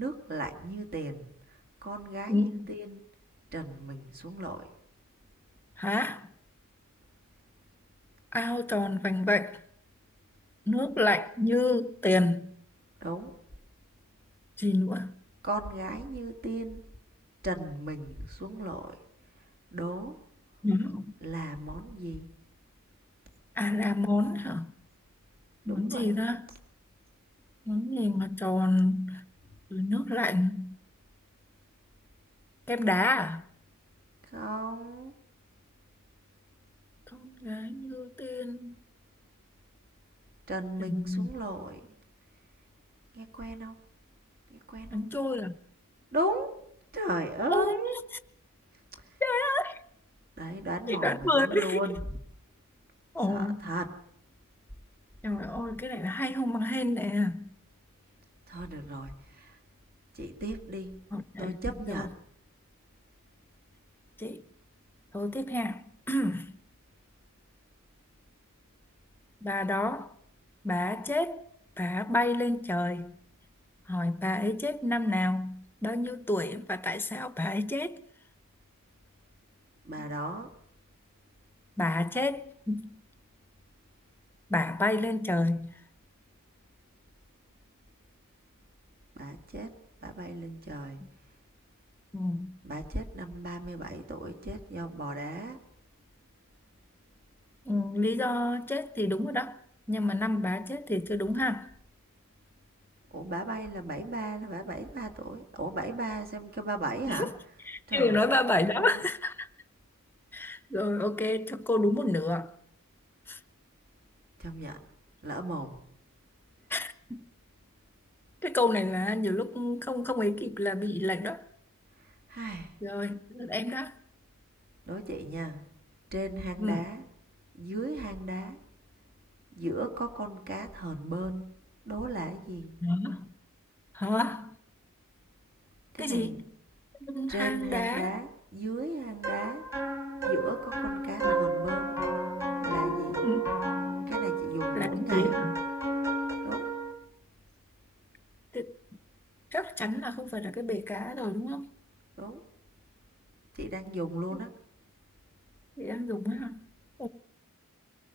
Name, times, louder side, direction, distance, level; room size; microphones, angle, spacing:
voice 1, 0.0-3.0 3.5-4.7 13.0-13.3 15.4-16.8 17.4-19.0 19.4-19.5 19.7-20.2 21.2-22.3 25.7-26.0 34.2-35.1 40.5-41.8 43.1-43.8 44.5-45.1 46.1-46.5 46.9-48.0 49.0-49.2 50.4-52.0 53.3-53.9 58.5-59.6 60.1-61.0 61.4-62.1 79.8-80.5 89.1-91.0 92.6-95.6 103.1-107.3 107.9-108.2 108.5-109.0 114.4-114.9 115.2-115.8 122.0-122.7 124.9-125.6 126.1-127.0 127.6-128.6 129.6-131.5 131.9-132.8 135.9-136.4 137.3-139.6 140.2-141.9 142.6-143.3 144.1-145.4 146.4-146.7 152.2-152.4 153.5-154.5, right 1 dB, 45° right, 2.2 m, -36 dB
voice 2, 2.3-2.7 5.8-6.3 8.3-9.6 10.7-12.5 14.6-15.1 20.6-21.1 23.6-24.7 25.7-26.5 27.7-29.2 29.7-30.8 32.7-33.4 37.1-38.8 40.8-41.3 44.9-45.6 47.5-47.8 49.2-49.8 50.9-51.8 53.1-53.7 55.2-57.5 61.1-62.1 64.2-64.4 65.1-66.6 69.4-70.1 70.6-71.4 71.8-73.2 73.9-78.0 80.0-80.1 81.8-83.0 84.5-85.7 92.1-92.6 97.7-99.6 99.9-101.7 107.1-107.3 107.7-109.5 110.3-112.5 113.3-113.4 116.7-117.2 118.4-121.4 122.8-123.9 126.6-126.9 132.8-133.3 133.9-134.5 136.0-136.4 137.0-138.1 141.2-141.3 143.2-143.4 144.7-145.5 148.5-148.7 149.5-151.7 155.8-156.6 157.0-157.1, left 2 dB, 10° left, 0.8 m, -29 dB
sound 1, 139.2-146.9, right 2 dB, 15° right, 3.0 m, -31 dB
24.5 x 18.5 x 6.7 m
head